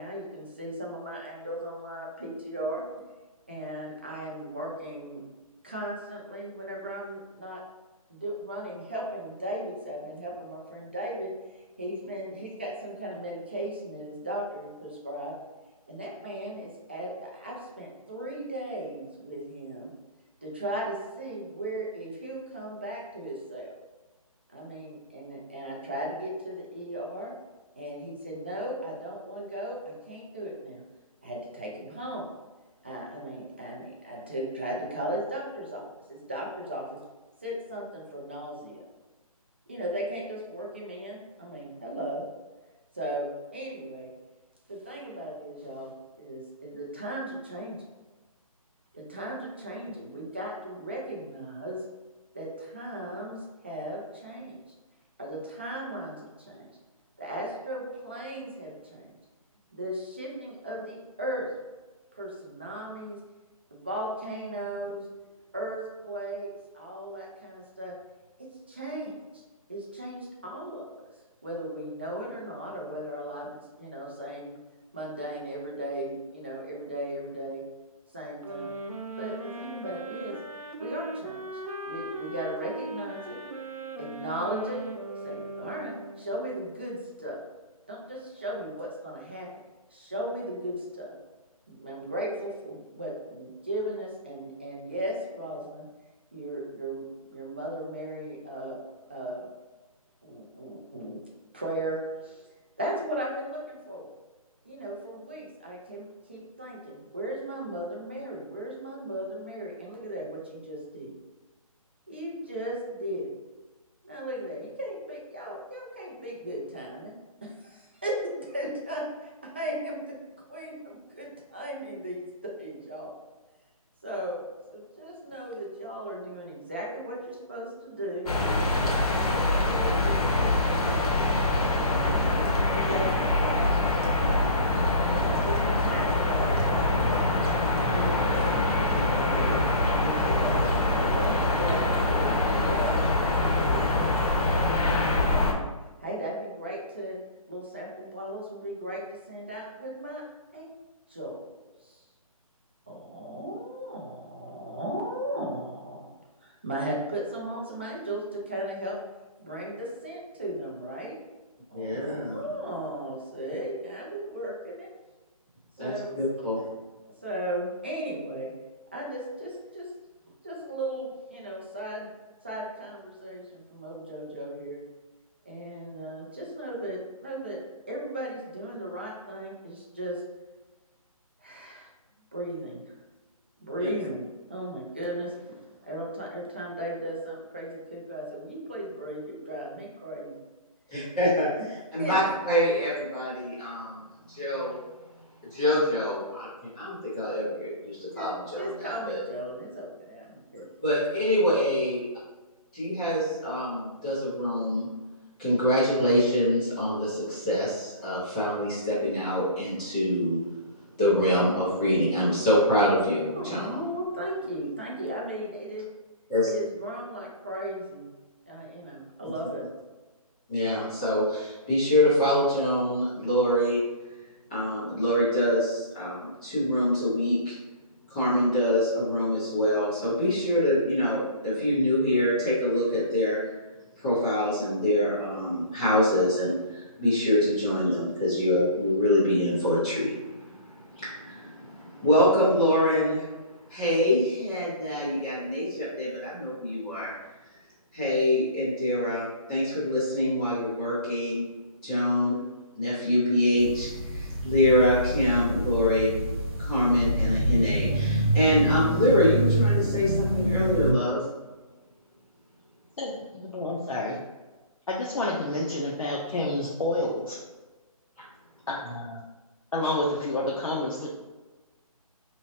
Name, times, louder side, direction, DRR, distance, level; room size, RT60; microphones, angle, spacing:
voice 1, 0.0-2.8 3.5-5.2 5.6-7.6 8.1-11.3 11.8-15.3 15.9-19.9 20.4-23.7 24.5-27.3 27.8-30.8 31.2-32.2 32.8-37.0 37.4-38.9 39.7-42.2 42.9-44.1 44.7-47.8 48.9-51.8 52.3-54.6 55.2-56.7 57.2-59.1 59.7-61.5 62.1-63.2 63.7-65.1 65.5-66.5 66.7-67.9 68.4-69.4 69.7-70.9 71.4-74.5 74.9-77.6 78.1-78.7 79.2-80.4 80.8-83.4 84.0-84.8 85.2-87.4 87.9-89.5 89.9-91.2 91.7-95.9 96.3-97.0 97.3-98.8 99.1-99.5 100.2-101.2 101.5-102.5 102.8-104.1 104.6-111.1 112.1-113.3 114.0-120.2 120.5-123.1 124.0-124.4 124.7-128.3 128.8-132.3 132.7-134.6 134.9-140.7 141.0-143.9 144.5-145.7 146.0-147.2 147.5-150.2 150.5-150.7 151.1-151.4 151.8-152.0 152.9-159.0 159.4-161.2 161.7-164.9 165.8-166.2 167.2-168.5 168.9-169.9 170.4-172.1 172.4-174.8 175.5-177.6 177.9-180.2 181.4-181.9 182.3-182.9 183.6-190.4 192.0-192.3 198.1-200.7 213.3-215.8 216.4-218.1 218.5-219.6, right 1 dB, 20° right, -3 dB, 0.4 m, -36 dB
sound 1, 78.4-86.4, right 2 dB, 80° right, 0.6 m, -38 dB
sound 2, 128.3-145.5, left 2 dB, 85° left, 0.9 m, -24 dB
voice 2, 161.7-162.4 165.8-166.6 183.8-183.9 190.9-191.5 191.9-194.0 194.3-194.8 195.5-196.5 196.8-199.2 200.8-202.0 202.7-204.9 205.4-210.4 211.0-213.8 216.3-216.5 220.5-223.8 224.5-227.5 228.1-233.4 234.0-243.2 243.7-247.1 247.9-251.5 251.8-252.4 252.8-256.1 256.6-261.2, left 1 dB, 15° left, -12 dB, 0.8 m, -25 dB
sound 3, 253.6-260.9, right 1 dB, 45° right, 1.3 m, -27 dB
voice 3, 263.0-264.2 264.9-267.4 268.7-269.2 269.7-271.1, left 1 dB, 60° left, -4 dB, 0.7 m, -29 dB
3.9 x 3.0 x 2.7 m, 1.2 s
figure-of-eight pair, 165°, 19 cm